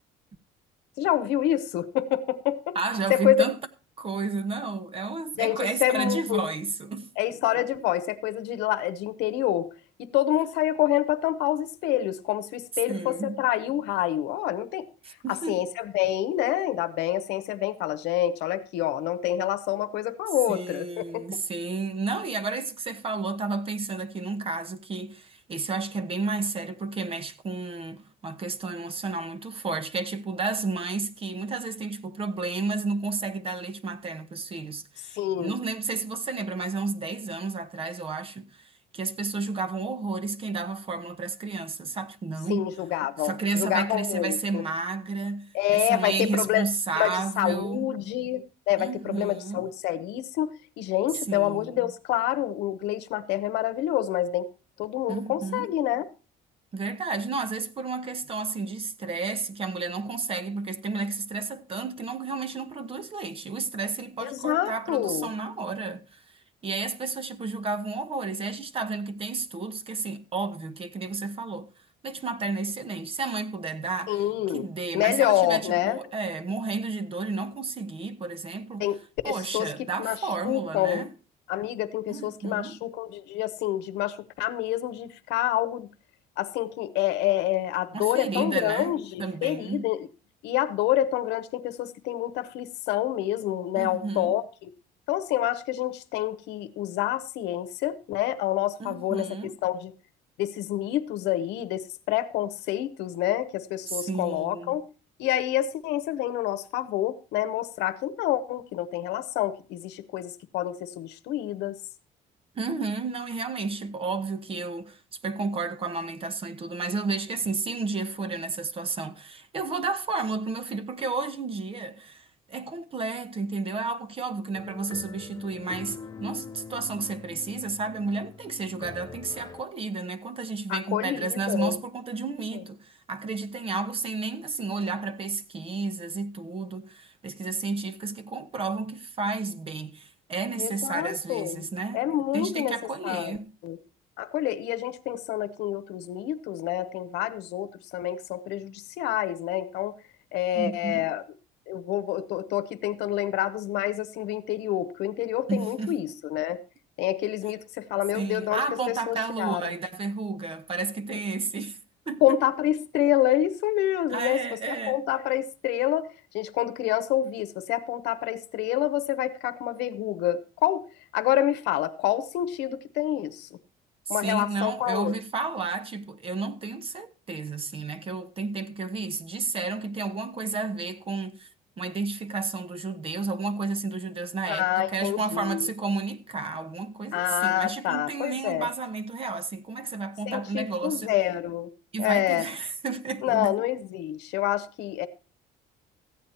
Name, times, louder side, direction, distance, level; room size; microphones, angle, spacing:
voice 1, 1.0-2.8 3.1-3.5 5.4-6.5 7.2-9.7 10.0-14.9 15.3-21.2 35.1-35.5 42.5-44.6 45.5-46.6 47.0-50.5 50.8-54.5 54.8-56.1 64.2-65.3 74.1-74.7 74.9-76.0 78.8-81.1 81.5-85.9 86.4-90.1 90.4-94.7 95.1-99.9 100.4-104.8 105.2-111.8 130.7-131.8 132.5-132.6 140.6-141.7 141.9-142.7 143.0-143.4 143.6-143.8 144.2-149.9 150.3-151.2 151.7-156.6 157.0-159.7 161.1-161.2 162.2-170.8 171.1-173.6 174.1-175.1 184.5-185.7 187.1-188.7 190.3-191.7 192.0-192.4 193.2-195.1, left 13 dB, 90° left, 0.9 m, -27 dB
voice 2, 2.7-3.6 4.0-7.1 12.9-13.4 15.2-15.6 20.5-38.5 38.9-42.7 43.2-47.9 48.8-49.7 51.3-51.9 55.1-55.7 56.7-66.0 66.6-71.7 72.0-74.2 74.5-78.9 79.2-81.1 82.1-82.8 87.9-89.9 93.8-94.4 98.8-99.6 103.9-104.7 112.5-115.0 115.2-142.1 142.3-143.5 150.5-151.1 155.5-155.9 158.1-161.8 162.1-162.2 164.1-165.0 174.1-181.5 181.8-191.1 191.9-193.5, right 4 dB, 35° right, 0.9 m, -32 dB
sound 1, 124.5-129.6, left 5 dB, 20° left, 0.6 m, -43 dB
14.5 x 8.6 x 4.3 m
cardioid pair, 110°, 17 cm